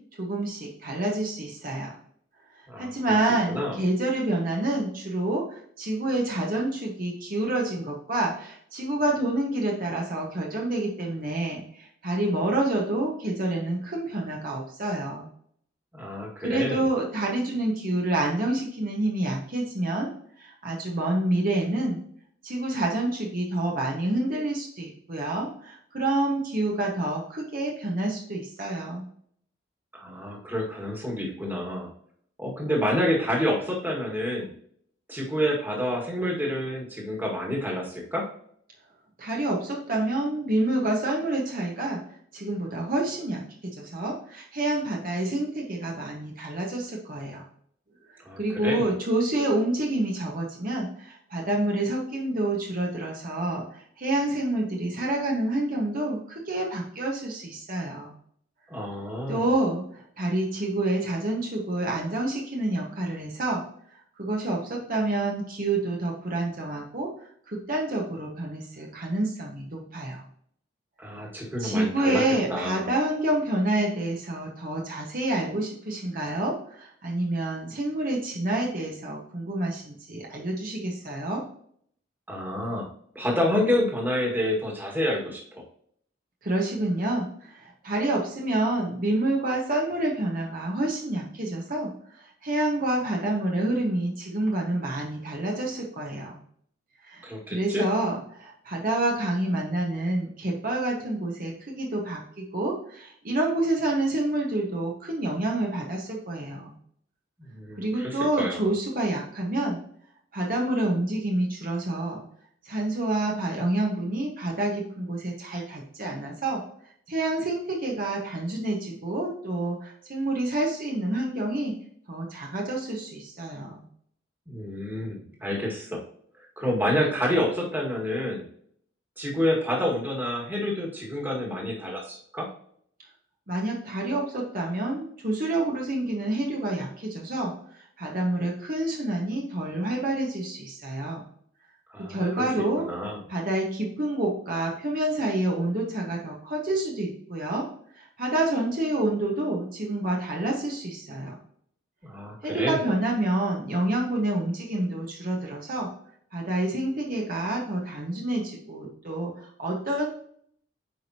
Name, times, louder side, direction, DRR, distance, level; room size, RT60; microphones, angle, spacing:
voice 1, 0.2-1.9 2.8-15.3 16.4-20.1 20.4-22.0 22.4-29.0 39.2-42.0 42.3-47.4 48.4-58.1 59.3-63.6 64.2-67.1 67.5-70.2 71.6-81.4 86.4-91.9 92.4-96.3 97.1-97.2 97.5-106.7 107.8-109.8 110.3-112.2 112.6-116.6 117.1-121.7 122.1-123.8 133.5-137.5 138.0-141.2 142.0-142.9 143.3-147.7 148.0-151.3 152.4-155.9 156.3-160.1, right 1 dB, 50° right, -1 dB, 1.4 m, -28 dB
voice 2, 2.7-3.2 3.5-3.8 15.9-16.9 29.9-31.9 32.4-34.5 35.1-38.3 48.3-48.9 58.7-59.5 71.0-72.2 72.5-72.9 82.3-82.9 83.2-85.6 97.2-97.9 107.4-108.7 124.5-126.0 126.6-128.5 129.2-132.5 141.9-142.4 142.8-143.2 152.0-152.8, left 1 dB, 10° right, -2 dB, 1.9 m, -28 dB
9.0 x 5.0 x 2.9 m, 0.63 s
head